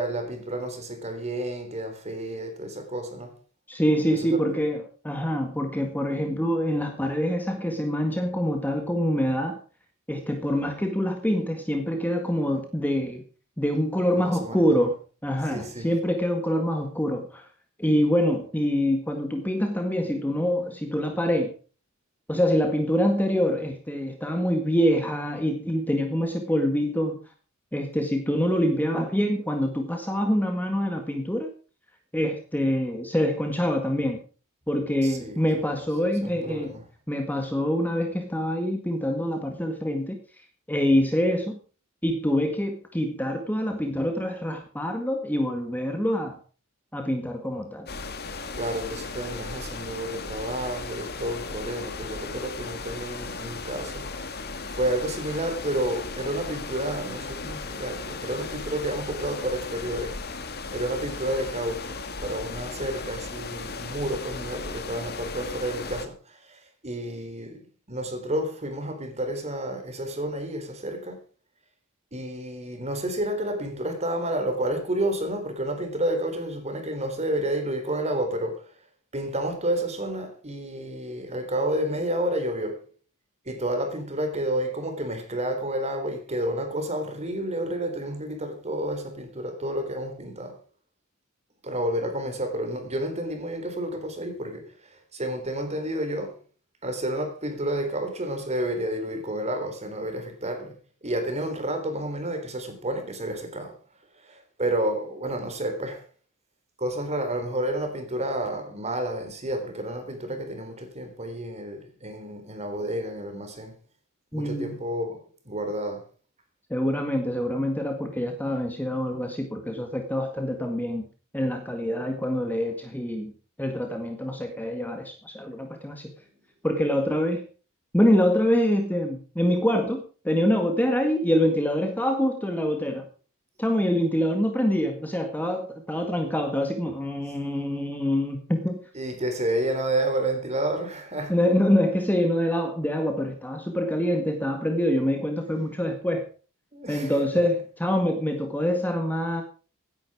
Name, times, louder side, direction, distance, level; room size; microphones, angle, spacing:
voice 1, 0.0-3.3 14.2-14.6 15.5-15.9 35.0-35.4 36.2-36.8 48.5-60.2 60.7-67.6 67.9-71.2 72.1-78.7 79.1-82.8 83.5-90.5 91.6-96.4 96.8-100.8 101.0-103.7 104.2-106.0 106.8-113.7 114.3-115.2 115.5-116.0 138.9-141.3 146.7-147.1, right 1 dB, 35° right, 3.7 m, -30 dB
voice 2, 3.7-9.6 10.1-13.2 13.6-15.0 15.2-17.5 17.8-21.5 22.3-27.2 27.7-31.5 32.1-34.2 34.7-36.8 37.1-40.2 40.7-41.6 42.0-46.4 46.9-47.9 114.3-114.8 116.7-121.1 121.3-123.3 123.6-126.1 126.6-127.4 127.9-133.1 133.6-138.8 141.3-146.3 146.9-149.4, equal, 10° left, 1.8 m, -25 dB
sound 1, 47.9-66.1, left 3 dB, 50° left, 2.0 m, -36 dB
16.5 x 10.5 x 4.9 m
head